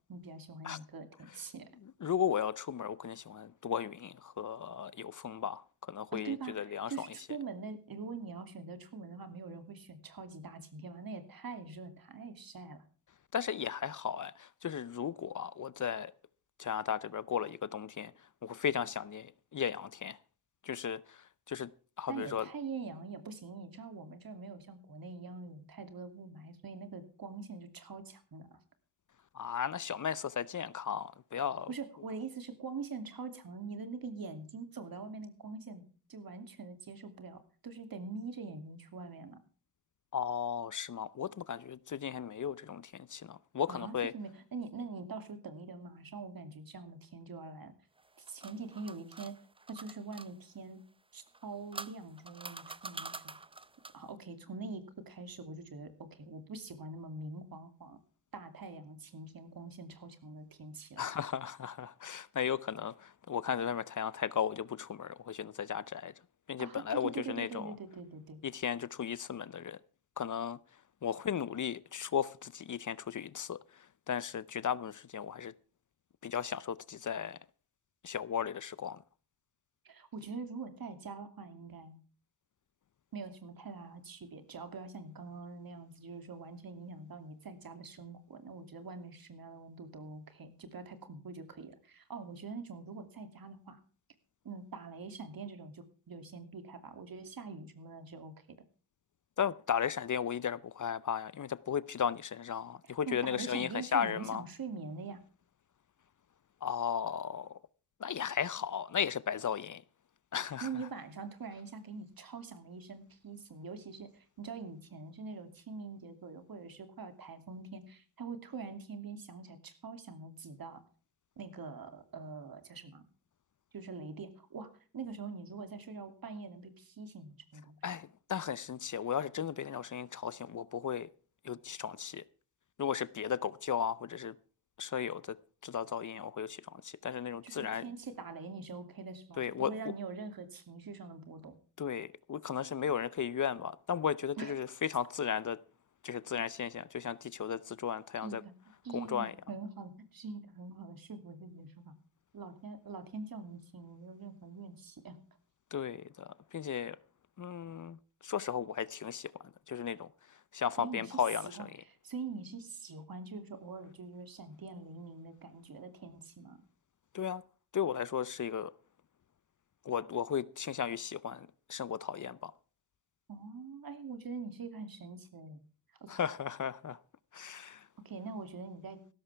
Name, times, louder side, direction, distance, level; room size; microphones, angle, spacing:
voice 1, 0.1-1.7 6.1-12.8 22.1-28.6 31.7-35.8 36.1-39.4 43.7-47.7 48.2-49.4 49.7-50.8 51.1-53.2 53.9-58.0 58.3-61.0 66.6-68.4 79.8-82.0 83.1-93.8 94.4-98.3 102.8-105.2 110.6-120.8 121.4-123.0 123.7-127.8 137.4-141.5 144.4-144.5 148.2-148.5 148.8-151.9 152.3-155.2 160.8-161.1 161.4-161.7 162.0-166.6 173.3-175.6 176.0-176.2 178.0-179.0, right 4 dB, 55° right, 2.7 m, -44 dB
voice 2, 2.0-7.1 13.3-16.1 16.6-20.2 20.6-21.7 22.0-22.5 29.3-31.7 40.1-44.1 61.0-66.1 66.5-67.7 68.4-69.8 70.2-70.6 71.0-75.5 76.2-77.4 78.0-79.0 99.4-104.4 106.6-107.6 108.0-109.8 110.3-110.7 127.8-131.1 131.4-132.2 132.8-134.3 134.8-135.4 135.6-137.8 139.4-139.7 141.8-145.6 146.0-148.4 148.9-149.3 155.7-157.0 157.4-161.7 167.1-167.4 167.7-168.7 169.8-172.5 176.1-177.0 177.3-177.9, left 8 dB, 45° left, 0.7 m, -35 dB
sound 1, 48.0-50.3 51.3-54.1, right 3 dB, 15° right, 0.6 m, -46 dB
16.0 x 13.5 x 3.4 m
cardioid pair, 65°, 43 cm